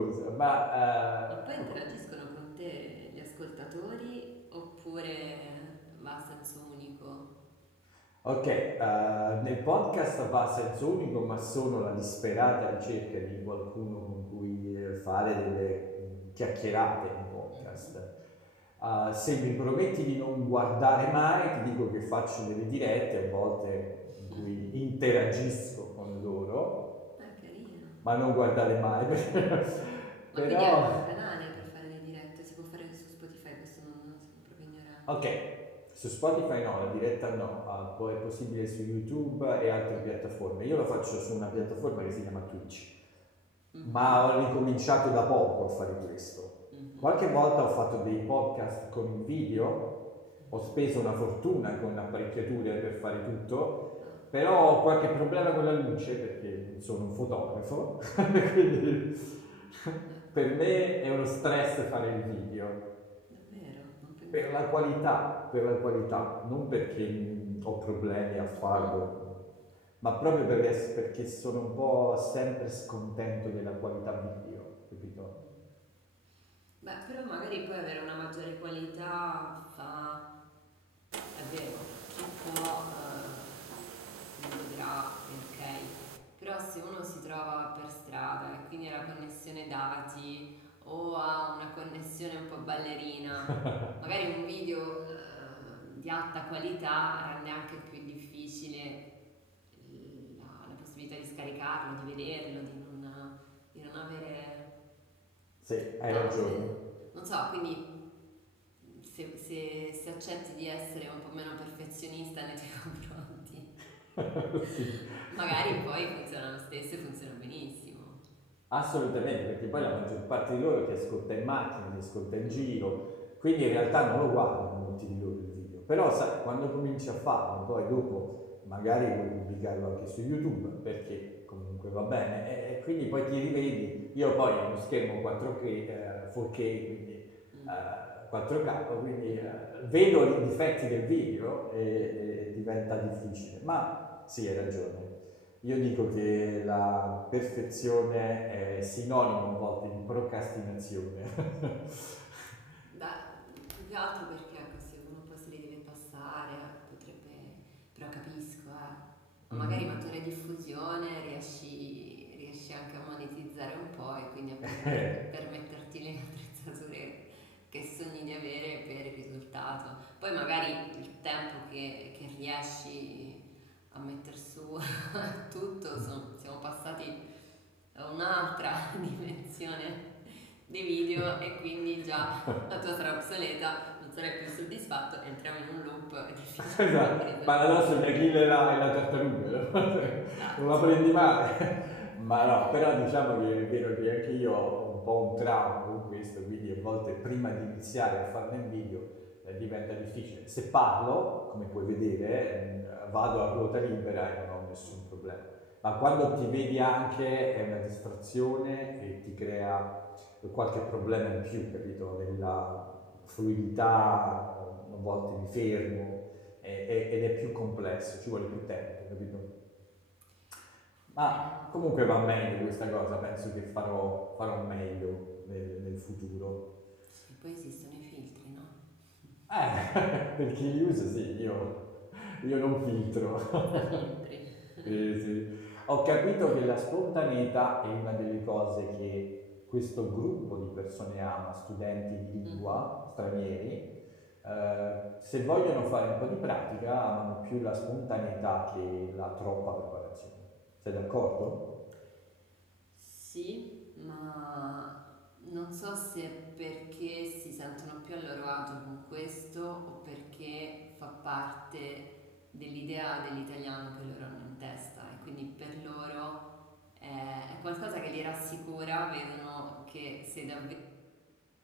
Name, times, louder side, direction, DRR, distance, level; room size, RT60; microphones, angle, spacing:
voice 1, 0.0-1.5 8.2-18.0 18.8-26.8 28.0-30.9 35.1-35.4 35.9-42.8 43.8-46.5 47.0-49.8 50.5-53.8 54.3-60.0 60.3-62.8 64.3-69.3 70.0-74.7 75.0-75.3 93.5-93.7 105.7-106.7 114.2-115.4 118.7-123.0 123.4-128.3 128.6-131.2 131.5-137.2 137.7-143.9 144.3-145.1 145.6-152.8 159.5-159.9 164.6-165.1 186.7-199.0 199.4-205.4 205.8-209.9 210.4-212.7 213.3-216.2 216.6-219.4 221.1-221.4 221.7-226.6 229.5-231.7 232.1-234.0 234.9-239.3 239.7-242.9 243.2-243.8 244.4-250.1 250.9-251.6, equal, 20° left, -3 dB, 0.5 m, -31 dB
voice 2, 1.3-7.3 17.5-18.0 24.0-24.8 26.0-26.2 27.2-28.1 30.3-35.1 39.9-40.1 43.7-44.2 46.7-47.1 50.4-50.8 54.0-54.3 58.1-58.2 60.1-60.2 63.3-64.4 64.7-64.8 68.5-69.0 75.3-75.6 76.3-76.5 76.8-80.3 81.3-84.1 84.4-93.5 94.0-99.0 99.7-104.7 106.1-106.8 107.1-108.0 108.8-113.7 114.6-115.0 115.3-118.3 122.4-122.7 126.2-126.3 131.0-131.2 137.5-137.8 139.3-139.6 141.9-142.2 152.9-159.1 159.5-177.6 177.9-186.9 187.2-188.0 190.0-190.7 192.4-192.7 204.8-205.1 220.4-220.7 221.0-221.7 227.1-229.4 233.5-235.0 242.4-242.9 253.0-262.2 262.5-266.5 267.0-270.7, right 2 dB, 30° right, 0 dB, 0.8 m, -41 dB
sound 1, 81.1-86.2, right 7 dB, 85° right, 0.4 m, -44 dB
7.1 x 3.2 x 4.4 m, 1.5 s
head